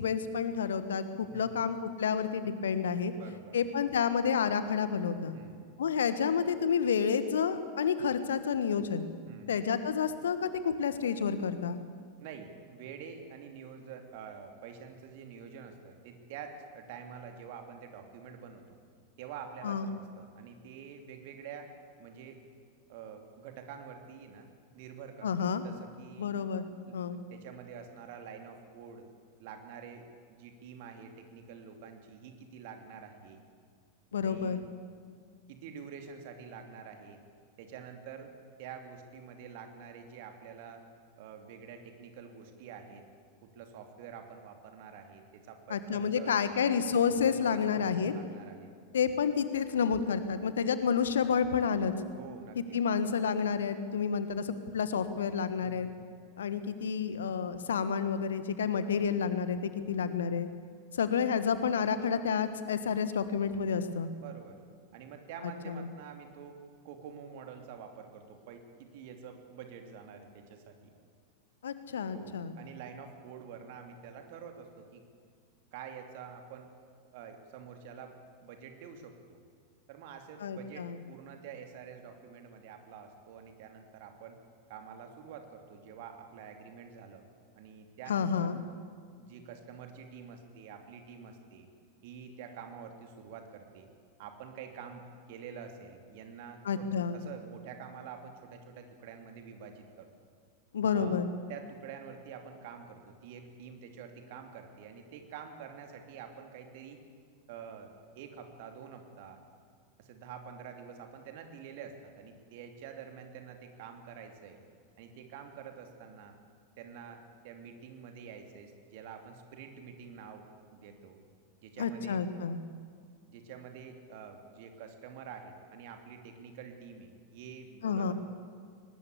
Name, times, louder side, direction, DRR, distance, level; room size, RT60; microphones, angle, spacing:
voice 1, 0.0-3.1 3.5-5.3 5.8-9.1 9.5-11.8 19.6-19.9 25.2-25.6 26.2-27.2 34.1-34.6 45.7-48.1 48.9-51.9 52.7-55.9 56.4-60.5 60.9-64.1 65.7-65.8 71.6-72.5 80.4-81.0 88.1-88.6 96.6-97.2 100.7-101.3 121.8-122.6 127.8-128.1, left 6 dB, 65° left, 12 dB, 1.4 m, -30 dB
voice 2, 1.3-1.8 3.1-3.6 5.3-5.7 9.3-9.6 12.2-18.8 19.2-21.7 22.0-22.4 22.9-26.3 26.8-29.1 29.4-33.4 34.2-34.6 35.1-35.2 35.5-37.2 37.6-40.8 41.2-43.1 43.4-46.6 47.1-48.7 52.1-52.8 55.6-56.0 64.1-64.6 64.9-66.6 66.8-70.9 72.1-75.0 75.7-76.7 77.1-79.4 79.9-84.4 84.7-88.5 89.2-91.7 92.0-93.9 94.2-100.1 100.9-101.2 101.5-107.0 107.5-109.4 110.0-114.6 115.0-116.4 116.8-121.2 121.6-122.2 123.3-128.1, right 7 dB, 50° right, 5 dB, 3.0 m, -47 dB
22.5 x 19.5 x 8.3 m, 2.1 s
figure-of-eight pair, 90°, 0 cm